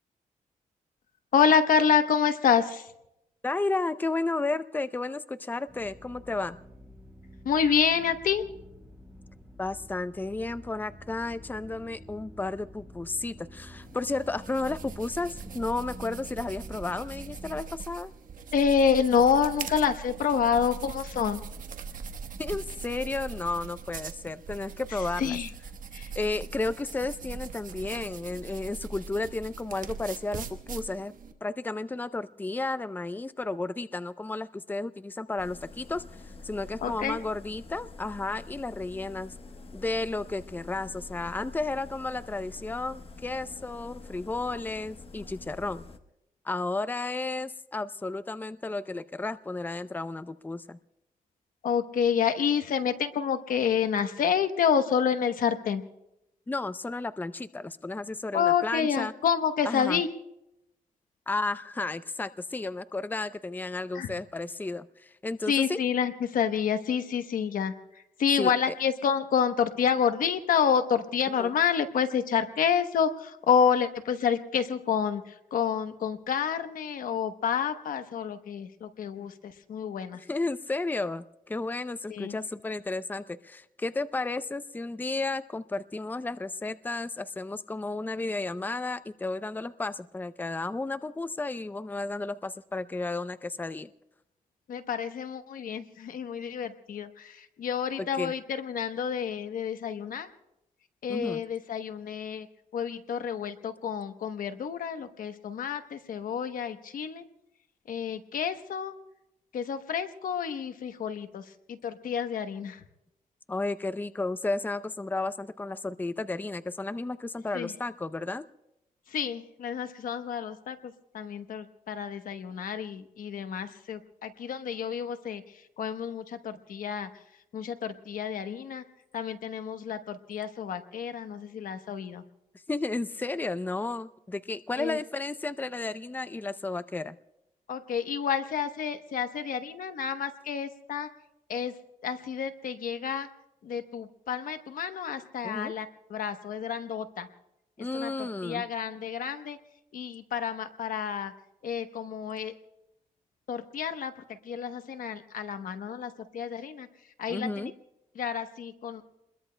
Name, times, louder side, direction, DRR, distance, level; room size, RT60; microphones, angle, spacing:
voice 1, 1.3-2.9 7.4-8.4 18.5-21.4 24.9-25.5 25.9-26.1 36.8-37.2 51.6-55.8 58.3-60.1 63.9-64.1 65.5-80.2 82.1-82.4 94.7-100.3 101.0-102.5 102.7-107.2 107.9-108.9 109.5-112.8 117.5-117.7 119.1-127.1 127.5-128.8 129.1-132.2 134.7-135.0 137.7-141.1 141.5-141.7 142.0-143.3 143.6-147.3 147.9-149.6 149.9-151.3 151.6-152.5 153.5-156.9 157.2-157.7 158.1-159.0, left 7 dB, 85° left, 9 dB, 1.0 m, -28 dB
voice 2, 3.4-6.6 9.6-18.1 22.4-25.4 26.2-31.1 31.4-36.1 36.4-39.3 39.7-45.8 46.4-50.8 56.5-59.1 59.7-60.0 61.3-65.8 68.4-68.5 71.4-71.5 80.3-93.9 98.0-98.3 101.1-101.4 113.5-118.4 132.7-137.2 145.4-145.7 147.8-148.6 157.3-157.7, left 2 dB, 15° left, 13 dB, 0.5 m, -33 dB
sound 1, 5.7-17.6, equal, 10° right, 5.0 m, -48 dB
sound 2, 13.8-31.3, right 5 dB, 75° right, 1.2 m, -41 dB
sound 3, 35.4-46.0, left 3 dB, 45° left, 1.1 m, -46 dB
30.0 x 21.5 x 2.2 m, 0.89 s
cardioid pair, 85°, 14 cm